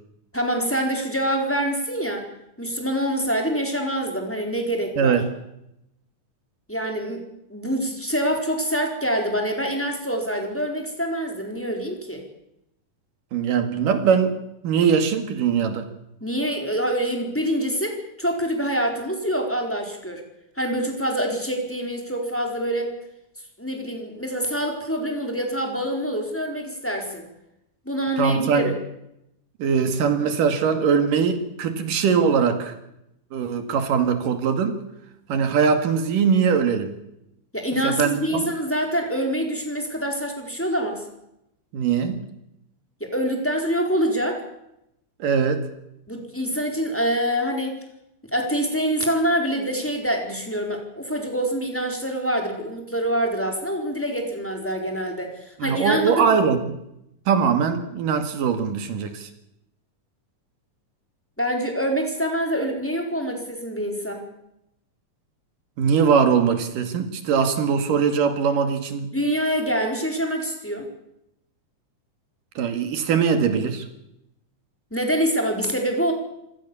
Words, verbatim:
Tamam, sen de şu cevabı vermişsin ya. Müslüman olmasaydım yaşamazdım. Hani ne gerek var? Evet. Yani bu cevap çok sert geldi bana. Ben inançsız olsaydım da ölmek istemezdim. Niye öleyim ki? Yani bilmem, ben niye yaşayayım ki dünyada? Niye? Birincisi çok kötü bir hayatımız yok Allah'a şükür. Hani böyle çok fazla acı çektiğimiz, çok fazla böyle ne bileyim mesela sağlık problemi olur, yatağa bağımlı olursun, ölmek istersin. Bunu Tamam, sen anlayabilirim. e, sen mesela şu an ölmeyi kötü bir şey olarak e, kafanda kodladın. Hani hayatımız iyi, niye ölelim? Ya Mesela inançsız bir ben insanın zaten ölmeyi düşünmesi kadar saçma bir şey olamaz. niye? Ya öldükten sonra yok olacak. Evet. Bu insan için eee, hani ateist değil insanlar bile de şey de düşünüyorum ben, ufacık olsun bir inançları vardır, bir umutları vardır aslında. Onu dile getirmezler genelde. Hani Ha, o, o inanmadık. ayrı. Tamamen inançsız olduğunu düşüneceksin. Bence ölmek istemezler. Ölüp niye yok olmak istesin bir insan? Niye var olmak istesin? İşte aslında o soruya cevap bulamadığı için Dünyaya gelmiş yaşamak istiyor. tabii istemeye de bilir. Neden ise ama bir sebebi o.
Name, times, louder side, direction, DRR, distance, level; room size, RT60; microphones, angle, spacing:
voice 1, 0.3-2.2 2.6-5.2 6.7-7.2 7.5-12.2 16.2-20.2 20.6-22.9 23.6-27.3 27.9-28.7 37.5-41.0 43.0-44.4 46.1-47.7 48.3-56.4 61.4-64.2 69.1-70.9 74.9-76.1, equal, 5° left, 2 dB, 4.2 m, -25 dB
voice 2, 5.0-5.3 13.3-14.3 14.6-15.9 28.2-28.7 29.6-32.8 33.3-34.8 35.3-36.9 37.8-38.5 41.7-42.2 45.2-45.6 55.6-56.8 57.3-59.3 65.8-69.1 72.6-73.9, right 6 dB, 85° right, 8 dB, 3.7 m, -21 dB
26.0 x 18.5 x 7.2 m, 0.83 s
omnidirectional pair, 3.7 m